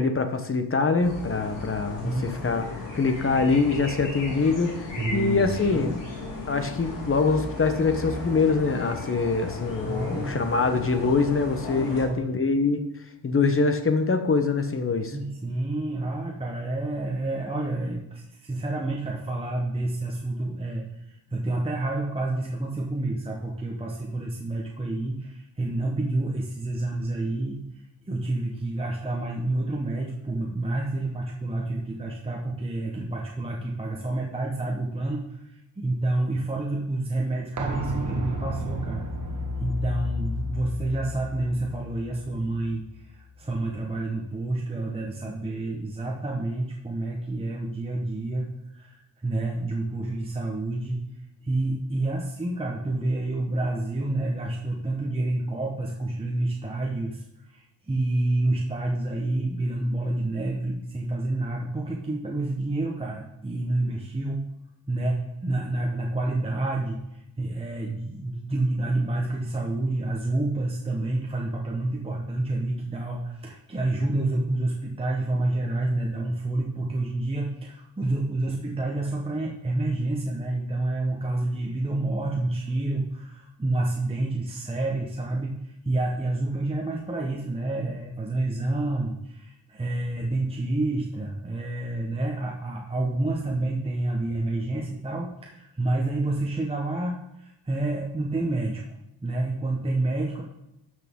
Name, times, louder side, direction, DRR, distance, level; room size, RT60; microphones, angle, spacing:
voice 1, 0.0-2.6 2.9-6.0 6.5-12.8 13.2-15.1, left 4 dB, 30° left, 8 dB, 0.9 m, -24 dB
sound 1, 1.0-12.0, left 2 dB, 80° left, 3.4 m, -36 dB
voice 2, 1.9-2.6 4.9-5.9 9.8-10.4 11.8-12.3 15.1-27.6 28.1-39.1 39.6-48.5 48.7-51.1 51.4-64.5 64.9-98.8 99.2-100.4, right 2 dB, 15° right, -1 dB, 1.0 m, -29 dB
sound 2, 37.6-43.2 43.5-43.6, left 1 dB, 45° right, 1.4 m, -32 dB
12.0 x 6.3 x 3.6 m, 0.87 s
wide cardioid pair, 120°, 44 cm